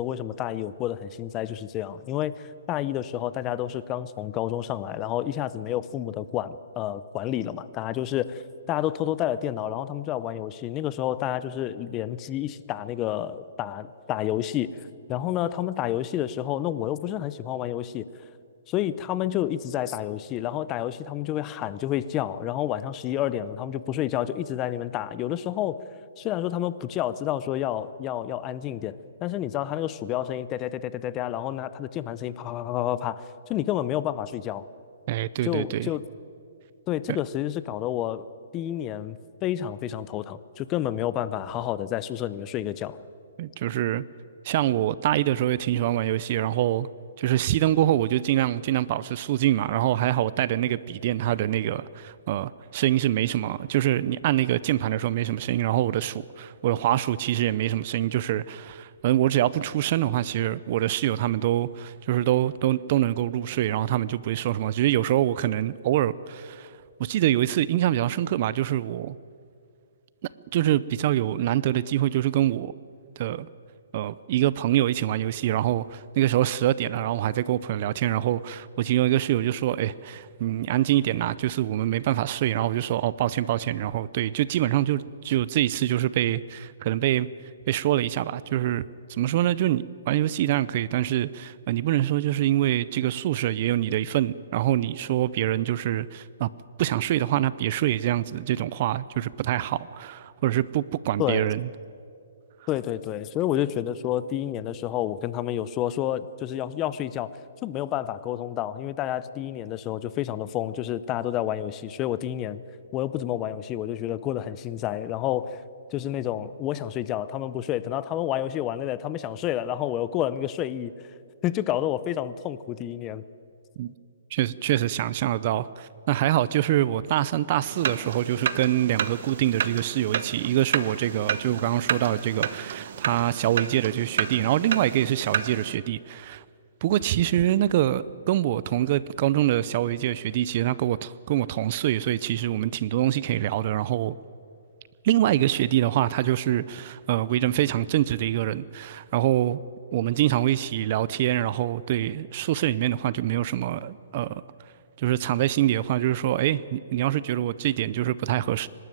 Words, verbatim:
为什么大一我过得很心塞，就是这样。因为大一的时候，大家都是刚从高中上来，然后一下子没有父母的管呃管理了嘛，大家就是大家都偷偷带了电脑，然后他们就在玩游戏。那个时候大家就是联机一起打那个打打游戏，然后呢，他们打游戏的时候，那我又不是很喜欢玩游戏。所以他们就一直在打游戏，然后打游戏他们就会喊就会叫，然后晚上十一二点了他们就不睡觉，就一直在那边打。有的时候虽然说他们不叫，知道说要要要安静点，但是你知道他那个鼠标声音哒哒哒哒哒哒哒，然后呢他的键盘声音啪啪啪啪啪啪啪，就你根本没有办法睡觉。哎，对对对，就就对这个其实是搞得我第一年非常非常头疼，就根本没有办法好好的在宿舍里面睡个觉。就是像我大一的时候也挺喜欢玩游戏，然后。就是熄灯过后，我就尽量尽量保持肃静嘛。然后还好我带的那个笔电，它的那个呃声音是没什么，就是你按那个键盘的时候没什么声音。然后我的鼠，我的滑鼠其实也没什么声音，就是嗯，我只要不出声的话，其实我的室友他们都就是都都都能够入睡，然后他们就不会说什么。只是有时候我可能偶尔，我记得有一次印象比较深刻吧，就是我那就是比较有难得的机会，就是跟我的。呃，一个朋友一起玩游戏，然后那个时候十二点了，然后我还在跟我朋友聊天，然后我其中一个室友就说：“哎，你安静一点啦，就是我们没办法睡。”然后我就说：“哦，抱歉抱歉。”然后对，就基本上就只有这一次，就是被可能被被说了一下吧。就是怎么说呢？就你玩游戏当然可以，但是呃，你不能说就是因为这个宿舍也有你的一份，然后你说别人就是啊、呃、不想睡的话，那别睡这样子，这种话就是不太好，或者是不不管别人。对对对，所以我就觉得说，第一年的时候，我跟他们有说说，就是要要睡觉，就没有办法沟通到，因为大家第一年的时候就非常的疯，就是大家都在玩游戏，所以我第一年我又不怎么玩游戏，我就觉得过得很心塞，然后就是那种我想睡觉，他们不睡，等到他们玩游戏玩累了，他们想睡了，然后我又过了那个睡意，就搞得我非常痛苦。第一年，嗯，确实确实想象得到。那还好，就是我大三、大四的时候，就是跟两个固定的这个室友一起，一个是我这个，就我刚刚说到的这个，他小我一届的这个学弟，然后另外一个也是小一届的学弟。不过其实那个跟我同个高中的小我一届的学弟，其实他跟我跟我同岁，所以其实我们挺多东西可以聊的。然后另外一个学弟的话，他就是呃为人非常正直的一个人，然后我们经常会一起聊天，然后对宿舍里面的话就没有什么呃。就是藏在心里的话，就是说，哎，你你要是觉得我这点就是不太合适，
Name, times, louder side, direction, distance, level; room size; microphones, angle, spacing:
voice 1, 0.0-8.4 8.7-14.7 15.1-18.0 18.7-25.8 26.2-29.0 29.2-34.7 35.4-36.0 36.9-38.3 38.5-43.0 101.2-101.5 102.7-107.3 107.6-112.6 112.9-115.6 115.9-120.9 121.4-123.2, left 12 dB, 20° left, 0.6 m, -29 dB
voice 2, 35.1-35.9 37.1-37.2 43.4-44.0 44.4-46.9 47.2-66.7 67.0-69.2 70.5-72.7 73.2-73.5 73.9-87.3 87.7-96.5 96.8-101.7 123.8-123.9 124.3-136.4 136.8-144.2 145.0-149.6 149.9-154.4 155.0-158.7, right 13 dB, 40° right, 0.5 m, -25 dB
sound 1, 127.7-135.7, right 8 dB, 60° right, 1.1 m, -31 dB
25.0 x 12.5 x 9.2 m
hypercardioid pair, 155°, 0 cm